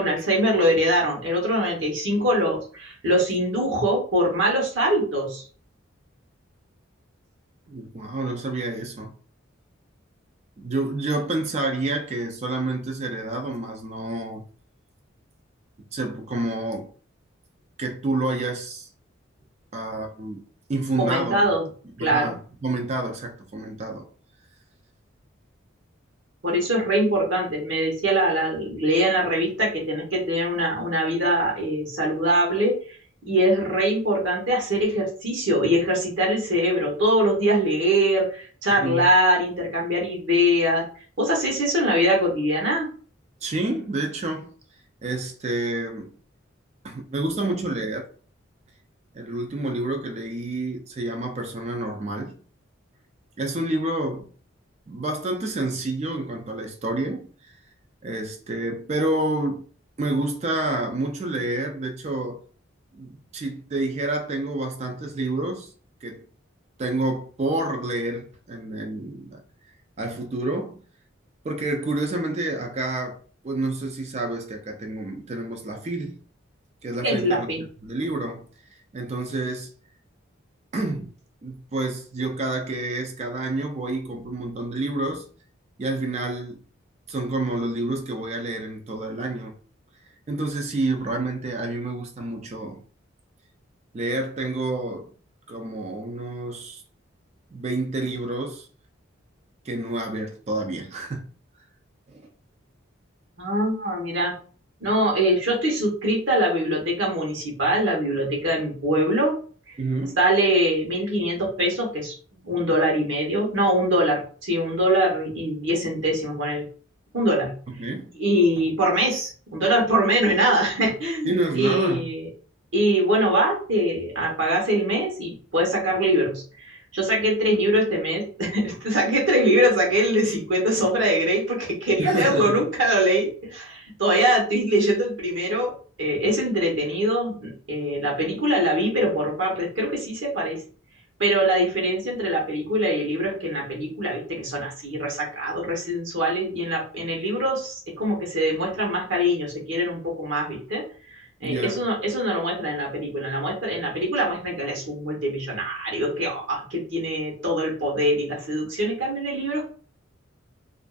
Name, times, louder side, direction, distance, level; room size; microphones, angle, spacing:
voice 1, 0.0-5.4 21.0-21.6 22.0-22.3 26.4-32.8 33.2-40.8 41.2-42.9 77.0-77.6 103.4-104.3 104.8-109.4 110.2-116.7 117.1-117.5 118.2-121.3 121.6-122.3 122.7-140.6 141.2-150.8 151.1-159.6, equal, 70° right, 1.0 m, -23 dB
voice 2, 7.7-9.2 10.6-14.4 15.9-16.9 17.8-18.9 19.7-20.4 20.7-21.4 22.0-24.1 38.7-39.1 43.4-44.5 45.0-46.1 46.8-48.1 49.1-52.4 53.4-54.3 54.9-57.5 58.0-59.6 60.0-62.4 62.9-65.7 66.0-66.2 66.8-69.4 70.0-70.8 71.4-76.2 76.8-77.5 77.8-78.5 78.9-79.7 80.7-81.1 81.4-85.3 85.8-86.6 87.1-89.5 90.3-92.8 93.9-95.1 95.5-96.8 97.5-98.7 99.7-101.3 102.1-102.3 109.8-110.2 117.7-118.1 121.2-122.1 132.0-132.6 151.4-151.8, right 2 dB, 35° right, 0.3 m, -28 dB
2.5 x 2.3 x 2.3 m
head